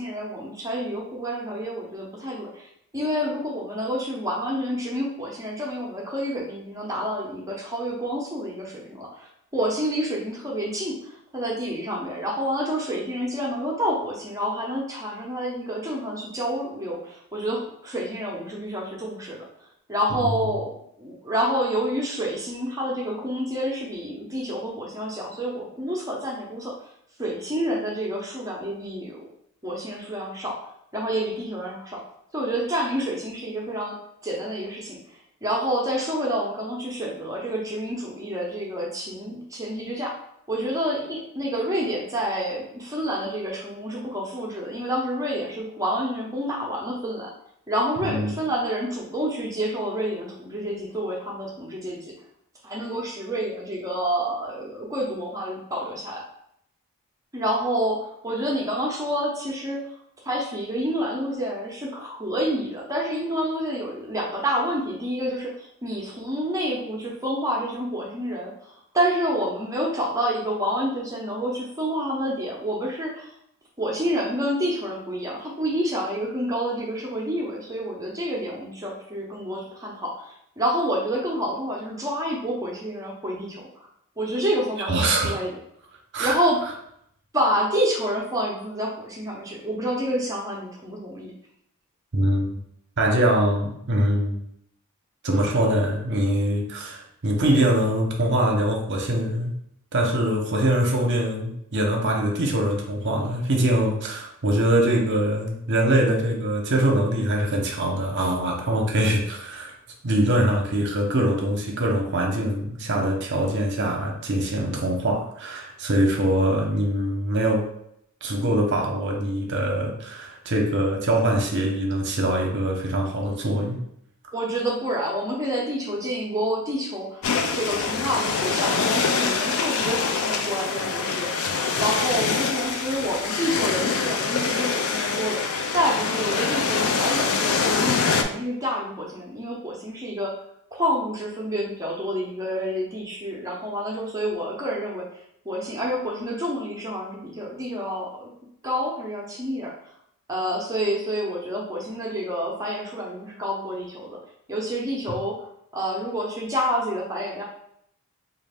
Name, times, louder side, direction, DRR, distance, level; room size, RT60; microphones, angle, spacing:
voice 1, 0.0-19.4 19.9-26.7 27.2-29.2 29.6-30.6 30.9-32.0 32.3-34.0 34.2-40.1 40.5-47.3 47.7-52.1 52.6-56.2 57.3-59.8 60.2-73.3 73.8-83.9 84.2-85.5 86.2-86.6 87.3-91.3 124.3-131.3 131.7-135.4 135.7-140.3 140.7-145.2 145.4-148.3 148.6-149.7 150.3-154.2 154.5-155.4 155.7-157.4, equal, 15° right, -2 dB, 0.6 m, -28 dB
voice 2, 20.1-20.5 48.0-48.3 84.8-85.4 86.1-86.4 92.1-92.6 93.0-94.4 95.2-99.5 99.9-109.7 110.0-117.7 118.2-123.8, right 1 dB, 50° right, 1 dB, 0.7 m, -23 dB
sound 1, 127.2-138.2, left 5 dB, 70° left, 0.4 m, -24 dB
4.0 x 2.4 x 3.4 m, 0.72 s
head